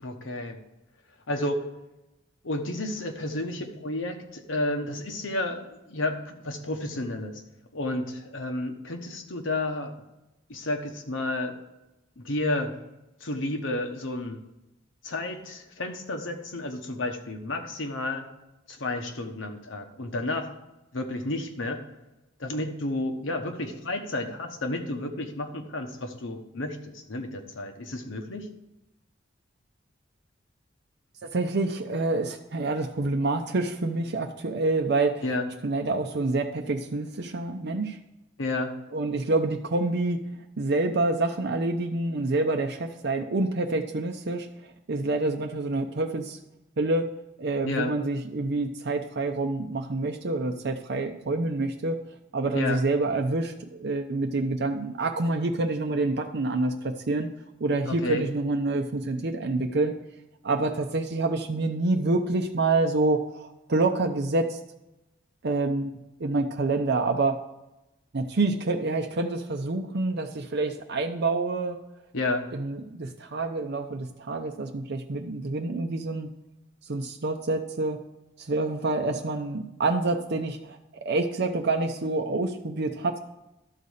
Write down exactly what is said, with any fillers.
Okay. Also und dieses, äh, persönliche Projekt, ähm, das ist ja ja was Professionelles. Und, ähm, könntest du da, ich sage jetzt mal, dir zuliebe so 'n Zeitfenster setzen, also zum Beispiel maximal zwei Stunden am Tag und danach wirklich nicht mehr, damit du, ja, wirklich Freizeit hast, damit du wirklich machen kannst, was du möchtest, ne, mit der Zeit. Ist es möglich? Tatsächlich, äh, ist ja das problematisch für mich aktuell, weil Ja, ich bin leider auch so 'n sehr perfektionistischer Mensch. ja, Und ich glaube, die Kombi selber Sachen erledigen und selber der Chef sein und perfektionistisch ist leider so manchmal so 'ne Teufelshölle, äh, wo man ja, sich irgendwie Zeitfreiraum machen möchte oder Zeit freiräumen möchte, aber dann sich ja, selber erwischt, äh, mit dem Gedanken: „Ah, guck mal, hier könnte ich noch mal den Button anders platzieren oder hier könnte ich okay, noch mal 'ne neue Funktionalität einwickeln.“ Aber tatsächlich habe ich mir nie wirklich mal so Blocker gesetzt, ähm, in meinen Kalender. Aber natürlich könnt ja, ich könnte es versuchen, dass ich vielleicht einbaue ja, im des Tage im Laufe des Tages, dass ich mir vielleicht mittendrin irgendwie so 'n so 'n Slot setze. Das wäre auf jeden Fall erst mal 'n Ansatz, den ich ehrlich gesagt noch gar nicht so ausprobiert hatte.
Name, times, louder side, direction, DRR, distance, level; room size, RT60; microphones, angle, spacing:
voice 1, 0.0-0.6 1.3-1.6 2.4-7.4 7.7-9.9 10.5-11.5 12.2-12.7 13.2-14.4 15.0-18.2 18.7-20.5 20.9-21.8 22.4-28.5 35.2-35.4 38.4-38.7 47.6-47.9 52.5-52.8 57.8-58.3 72.1-72.5, left 2 dB, 85° left, 4 dB, 1.2 m, -31 dB
voice 2, 31.2-35.4 35.6-38.0 38.9-40.2 40.6-46.4 46.8-47.1 47.4-52.0 52.3-57.3 57.6-60.0 60.4-64.6 65.4-65.9 66.2-67.4 68.1-71.8 72.5-76.3 76.9-78.0 78.4-83.2, right 2 dB, 60° right, 4 dB, 0.6 m, -27 dB
12.0 x 4.1 x 6.5 m, 0.94 s
head